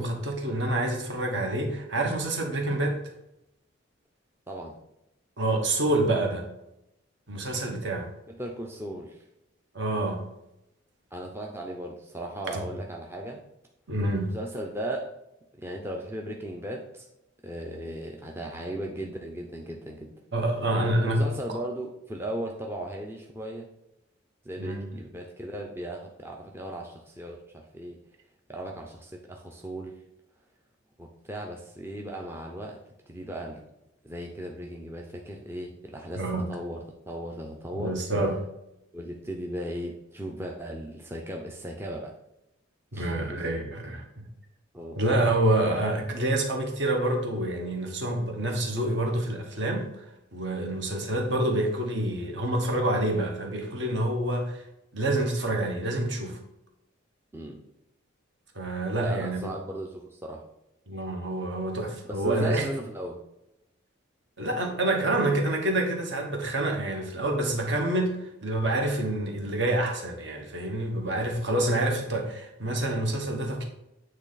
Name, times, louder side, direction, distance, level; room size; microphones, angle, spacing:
voice 1, 0.0-3.0 5.4-6.5 7.3-8.1 9.7-10.2 12.5-12.6 13.9-14.3 20.3-21.2 24.6-24.8 36.1-36.5 37.7-38.4 42.9-44.2 45.0-49.9 50.3-54.6 54.9-56.4 58.5-59.5 60.9-62.7 64.4-68.1 68.4-73.7, right 1 dB, 55° right, 1.2 m, -27 dB
voice 2, 4.5-4.8 8.3-9.2 11.1-13.4 14.3-15.2 15.6-17.1 17.4-20.2 21.1-23.7 24.4-28.0 28.5-30.0 31.0-32.8 33.1-33.6 34.0-36.2 36.5-38.0 38.9-42.2 42.9-43.4 44.7-45.0 57.3-57.6 59.0-60.4 62.0-63.2 71.0-71.3, right 1 dB, 10° right, 0.5 m, -37 dB
8.4 x 3.2 x 4.0 m
head